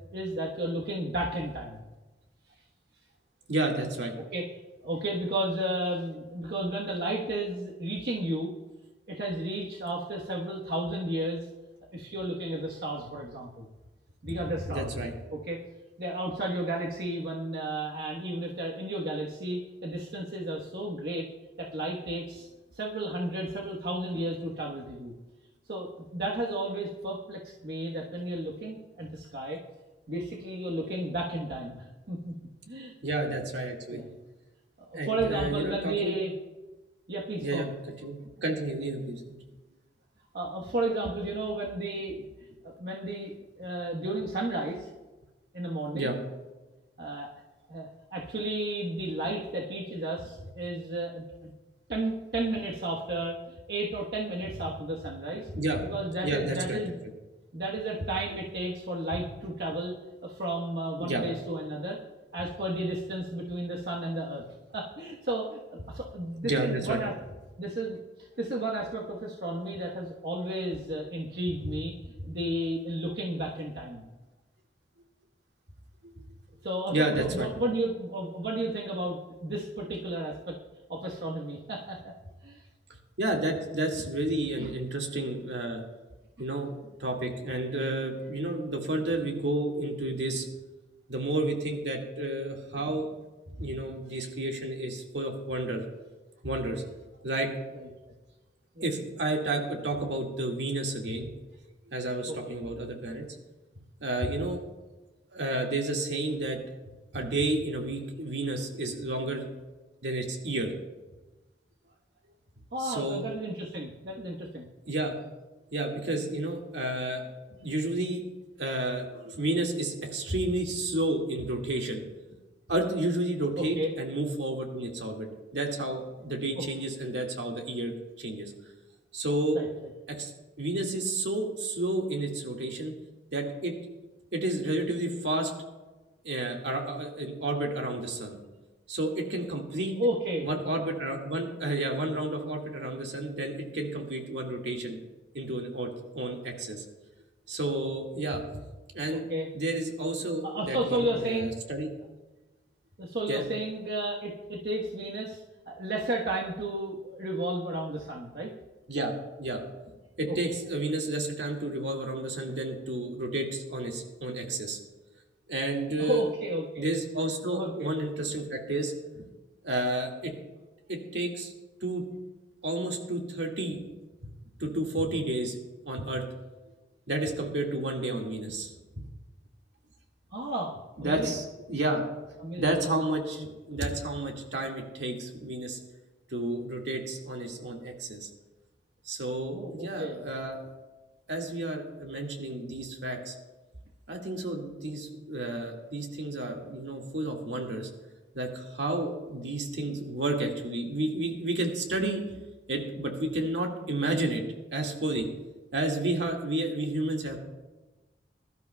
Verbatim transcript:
is that you're looking back in time. Yeah, that's right. Okay, okay, because um, because when the light is reaching you, it has reached after several thousand years. If you're looking at the stars, for example, the other stars. That's right. Okay, they're outside your galaxy, even, uh, and even if they're in your galaxy, the distances are so great that light takes several hundred, several thousand years to travel to you. So that has always perplexed me, that when you're looking at the sky, basically you're looking back in time. Yeah, that's right, actually. For And uh, example, you know, when talking. we, yeah, please Yeah, go yeah. on. Continue. Continue. Yeah, please. Uh, uh, for example, you know, when the when the uh, during sunrise in the morning, Yeah. uh, uh, actually the light that reaches us is uh, ten, ten minutes after eight or ten minutes after the sunrise, Yeah. because that Yeah, is that's that right, is actually. that is the time it takes for light to travel uh, from uh, one Yeah. place to another, as per the distance between the sun and the earth. so, so this Yeah, is that's one right. a- this is this is one aspect of astronomy that has always uh, intrigued me, the looking back in time. So, uh, Yeah, that's right. what, what do you uh, what do you think about this particular aspect of astronomy? Yeah, that that's really an interesting, uh, you know, topic. And uh, you know, the further we go into this, the more we think that uh, how, you know, this creation is full of wonder, wonders. Like, Right, right. Yeah. if I talk, talk about the Venus again, as I was talking Okay. about other planets, uh, you know, uh, there's a saying that a day in a week Venus is longer than its year. Oh, that, that is So interesting. That is interesting. yeah, yeah, because you know, uh, usually uh, Venus is extremely slow in rotation. Earth usually rotate Okay. and move forward in its orbit. That's how the day Okay. changes, and that's how the year changes. Right, So right. ex- Venus is so slow in its rotation that it it is relatively fast uh, ar- uh, in orbit around the sun. So it can complete one Okay. orbit around one uh, yeah one round of orbit around the sun. Then it can complete one rotation into an Earth own axis. So yeah, and Okay. there is Uh, also uh, so, that so you're one uh, saying, study. so you're Yeah, saying uh, it, it takes Venus uh, lesser time to revolve around the sun, right? yeah, yeah. It Okay. takes uh, Venus lesser time to revolve around the sun than to rotate on its own axis. And uh, Okay, okay, there's also okay. one interesting fact is uh, it it takes two almost two thirty to two forty days on Earth. That is compared to one day on Venus. Ah, That's amazing, yeah. That's amazing. how much. That's how much time it takes Venus to rotate on its own axis. So Oh, yeah, okay. uh, as we are mentioning these facts, I think so. These uh, these things are, you know, full of wonders, like how these things work. Actually, we, we, we can study it, but we cannot imagine it as fully as we have we, we humans have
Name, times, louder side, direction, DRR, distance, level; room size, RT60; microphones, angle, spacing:
voice 1, 0.1-1.8 4.3-4.5 4.8-8.5 9.1-11.4 11.9-13.7 14.2-14.9 15.3-15.6 16.0-21.3 21.6-22.5 22.7-25.1 25.7-29.6 30.1-32.3 32.7-32.9 33.3-33.4 33.9-34.1 34.9-36.3 37.1-37.7 40.3-42.3 42.6-44.9 45.5-46.1 47.0-47.3 47.7-51.5 51.9-55.5 55.8-57.0 57.5-60.0 60.2-62.0 62.3-64.4 64.7-65.6 65.9-67.1 67.6-68.0 68.4-71.9 72.2-74.0 76.6-80.6 80.9-82.1 82.4-82.6 84.6-84.7 97.7-97.9 98.7-98.9 102.3-102.4 104.2-104.4 112.7-114.7 123.6-123.9 129.5-129.9 140.0-140.5 149.3-149.5 150.4-151.5 153.0-155.4 155.7-158.5 166.1-166.8 167.5-167.9 180.3-181.3 182.4-182.7 189.5-190.2, right 1 dB, 65° right, -2 dB, 1.3 m, -33 dB
voice 2, 3.5-4.1 14.3-15.1 33.0-34.0 34.9-36.1 37.4-37.7 38.0-39.4 45.9-46.2 55.5-55.8 56.2-56.8 61.0-61.2 66.4-67.0 71.6-71.7 76.0-76.2 76.9-77.5 82.9-85.8 86.4-90.5 91.1-93.1 93.6-95.8 96.4-96.8 97.2-97.5 98.8-101.3 101.9-103.2 104.0-104.6 105.3-106.6 107.1-109.5 110.0-110.7 112.8-113.2 114.9-115.2 115.7-117.3 117.6-118.2 118.6-122.0 122.7-125.3 125.5-128.5 129.1-129.6 130.1-130.3 130.6-132.9 133.3-133.7 134.3-135.5 136.2-138.4 138.9-140.0 140.4-145.0 145.3-146.9 147.5-148.4 148.9-149.3 149.5-151.9 153.3-153.5 158.9-159.1 159.4-159.6 160.2-164.8 165.5-166.2 166.8-168.9 169.6-170.3 170.9-171.5 171.8-172.0 172.6-173.8 174.2-174.3 174.6-175.6 175.9-176.2 177.1-178.7 181.0-182.1 182.6-185.8 186.3-188.3 189.1-190.6 191.3-193.3 194.1-197.9 198.3-202.2 202.7-204.4 204.7-205.3 205.7-207.4, right 1 dB, 90° right, 1 dB, 2.0 m, -31 dB
22.0 x 12.5 x 2.3 m, 1.1 s
head